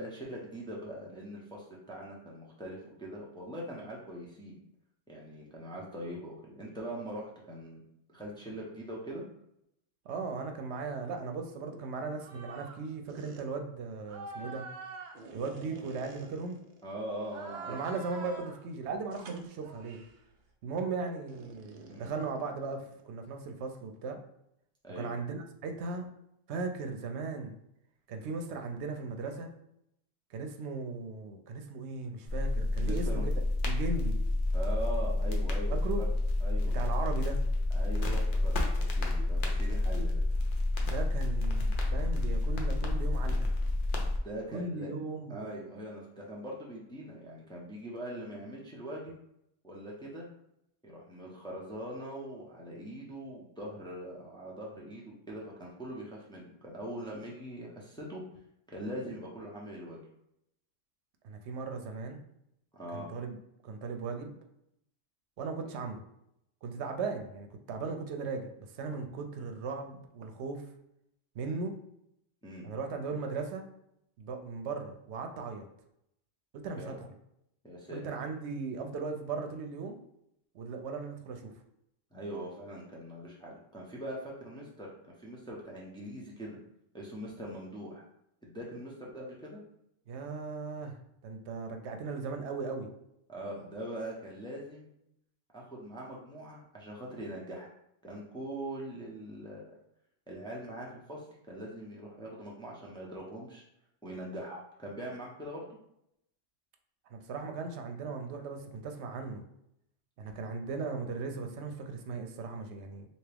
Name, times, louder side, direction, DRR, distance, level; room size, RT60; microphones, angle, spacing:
voice 1, 0.0-4.6 5.1-7.8 8.1-9.2 16.8-18.0 21.8-22.1 24.8-25.1 32.8-33.3 34.5-36.0 36.4-37.0 37.7-40.2 44.2-44.9 45.3-49.1 49.6-50.3 50.8-58.2 58.7-60.0 62.7-63.1 72.4-72.7 76.8-77.0 77.6-78.2 82.1-84.9 85.2-86.6 86.9-88.0 88.4-89.6 93.3-94.9 95.5-97.7 98.0-99.7 100.3-103.6 104.0-105.7, right 1 dB, 5° left, -3 dB, 0.5 m, -42 dB
voice 2, 10.1-14.7 15.3-16.6 17.7-20.0 20.6-24.2 25.0-26.1 26.5-27.5 28.1-29.5 30.3-33.2 33.7-34.2 35.7-36.0 36.7-37.4 40.8-43.5 44.5-45.4 61.2-62.2 62.9-63.4 63.6-64.4 65.4-66.0 66.6-70.6 71.3-71.7 72.6-73.7 74.2-75.7 76.5-77.1 77.9-80.0 80.5-81.5 90.1-92.9 107.1-109.4 110.2-113.1, right 4 dB, 85° right, 5 dB, 0.9 m, -37 dB
sound 1, 12.2-12.8 13.1-13.4 14.0-16.8 17.2-18.6 19.1-20.2 21.3-23.1, right 4 dB, 60° right, 0.6 m, -46 dB
sound 2, 32.3-44.2, left 2 dB, 55° left, 0.8 m, -29 dB
3.4 x 2.7 x 3.4 m, 0.78 s
omnidirectional pair, 1.1 m